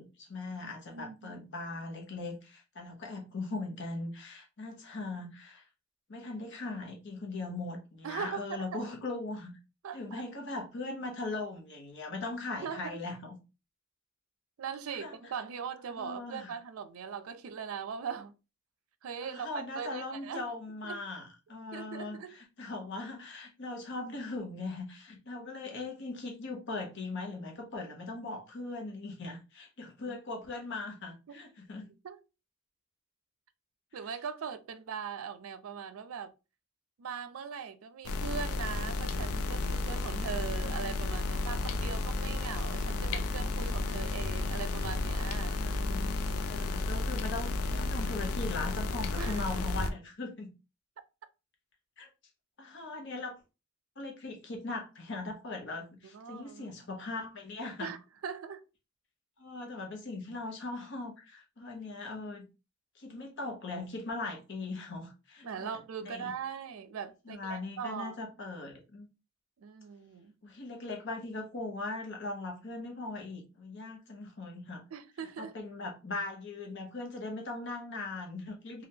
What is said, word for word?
ใช่ไหมอาจจะแบบเปิดบาร์เล็กๆแต่เราก็แอบกลัวเหมือนกันน่าจะไม่ทันได้ขายกินคนเดียวหมดอย่างเงี้ยเออเราก็กลัวหรือไม่ก็แบบเพื่อนมาถล่มอย่างเงี้ยไม่ต้องขายใครแล้วนั่นสิก่อนที่โอ๊ตจะเบอกว่าเพื่อนมาออถล่มเนี้ยเราก็คิดเลยนะว่าแบบเฮ้ยเราเออไปน่าจะด้วยได้ไงอะ ล่มจมอะเออแต่ว่าเราชอบดื่มไงเราก็เลยเอ๊ะยังคิดอยู่เปิดดีไหมหรือไม่ก็เปิดแล้วไม่ต้องบอกเพื่อนอะไรอย่างเงี้ยเดี๋ยวเพื่อนกลัวเพื่อนมา หรือไม่ก็เปิดเป็นบาร์ออกแนวประมาณว่าแบบมาเมื่อไหร่ก็มีเพื่อนนะเพราะฉันก็คือเพื่อนของเธออะไรประมาณนี้มาคนเดียวก็ไม่เหงาฉันจะเป็นเพื่อนคุณของเธอเองอะไรประมาณเนี้ยอืมก็คือไม่ต้องไม่ต้องทำธุรกิจแล้วเจ้าของก็คือเมาทั้งวันทั้งคืนเอออันเนี้ยเราก็เลยคิดคิดหนักเลยนะถ้าเปิดแล้วอ๋อ จะยิ่งเสียสุขภาพไหมเนี่ย เออแต่มันเป็นสิ่งที่เราชอบเอออันเนี้ยเออคิดไม่ตกเลยคิดมาหลายปีแล้วแหมว่าลองดูในก็ได้แบบเลร้าน็กๆก่อนี้ก็น่านจะเปิดอืมอืม อุ๊ยเล็กๆบางทีก็กลัวว่ารรองรับเพื่อนไม่พออีกโอ๊ยยากจังเลยค่ะเอาเป็นแบบบาร์ยืนนะเพื่อนจะได้ไม่ต้องนั่งนานรีบ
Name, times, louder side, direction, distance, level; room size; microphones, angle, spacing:
voice 1, 0.0-5.6 6.1-9.6 9.9-13.4 14.9-15.3 16.0-16.5 19.2-31.9 43.0-43.3 45.6-46.1 46.5-50.5 52.0-52.1 52.6-53.4 54.0-57.9 59.4-62.5 63.0-66.3 67.3-69.1 70.4-74.8 75.4-78.8, left 2 dB, 55° left, 0.9 m, -40 dB
voice 2, 0.9-1.4 8.0-8.8 9.8-10.0 12.6-13.0 14.6-18.3 19.0-20.5 20.8-21.0 21.7-22.3 30.0-30.2 31.3-31.4 32.0-32.2 33.9-36.3 37.0-45.6 49.2-49.9 56.1-56.8 57.8-58.0 58.2-58.6 65.4-68.2 69.6-70.3 74.9-75.5, right 6 dB, 80° right, 0.4 m, -40 dB
sound 1, 38.0-49.9, left 2 dB, 85° left, 0.4 m, -32 dB
3.4 x 2.4 x 2.7 m
head